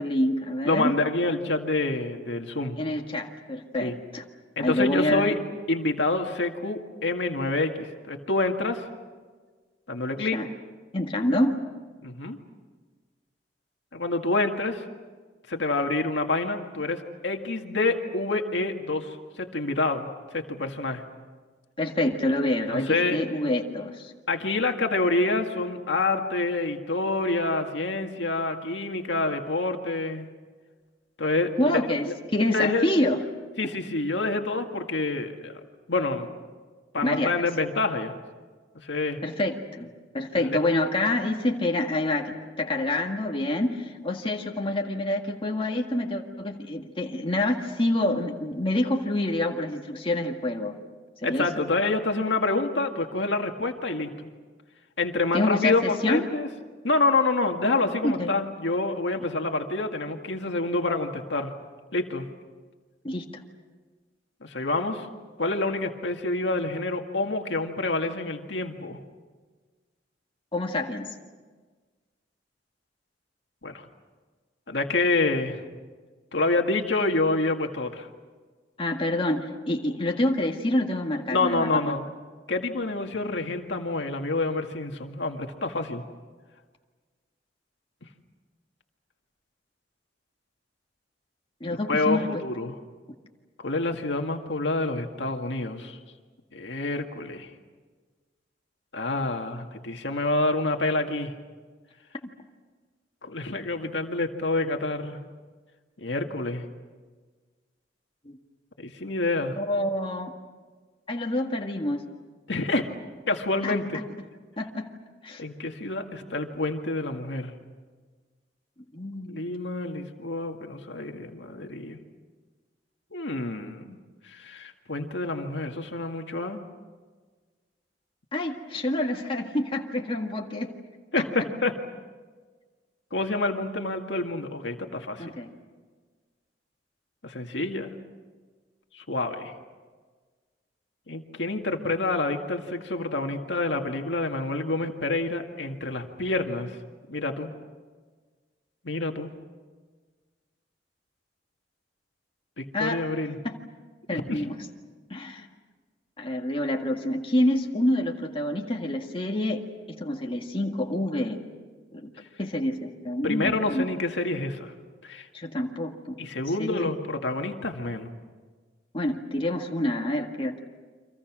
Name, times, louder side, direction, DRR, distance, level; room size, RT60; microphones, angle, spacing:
voice 1, 0.0-0.9 2.8-4.2 4.6-5.4 10.3-10.5 10.9-11.6 21.8-24.1 31.6-33.2 37.0-37.4 39.2-50.8 51.2-51.5 55.3-56.3 58.0-58.3 63.0-63.4 70.5-71.1 78.8-81.9 91.6-92.3 108.3-108.4 109.6-110.3 111.1-112.0 113.6-114.0 114.6-114.9 115.2-115.4 118.9-119.5 128.3-130.7 131.2-131.3 135.2-135.5 152.7-153.1 153.4-153.5 154.1-154.6 155.1-155.5 156.2-159.6 159.9-161.4 161.9-162.1 162.4-163.9 165.3-166.2 166.6-166.9 168.9-170.6, left 1 dB, 30° left, 1 dB, 1.9 m, -27 dB
voice 2, 0.7-2.8 3.8-3.9 4.6-5.4 5.7-8.9 9.9-10.4 12.0-12.4 13.9-14.8 15.5-21.0 22.7-23.2 24.3-30.3 31.2-31.7 32.5-32.9 33.6-35.5 35.9-36.3 36.9-38.2 38.8-39.2 40.3-40.6 51.2-54.3 55.0-56.5 56.8-61.5 61.9-62.3 64.4-65.1 65.4-69.0 73.6-73.8 74.7-75.6 76.3-78.1 81.3-82.0 82.5-86.0 91.7-92.7 93.6-96.0 96.5-97.5 98.9-101.3 103.2-105.2 106.0-106.7 108.8-109.6 112.5-112.9 113.3-114.0 115.4-117.5 119.3-122.0 123.1-124.0 124.3-126.6 131.1-131.8 133.1-135.3 137.2-138.0 138.9-139.5 141.1-146.8 147.1-147.5 148.8-149.3 152.6-153.4 154.1-154.4 163.2-164.7 165.0-165.3 166.2-168.1, left 2 dB, 75° left, 4 dB, 2.0 m, -27 dB
30.0 x 25.5 x 6.2 m, 1.4 s
head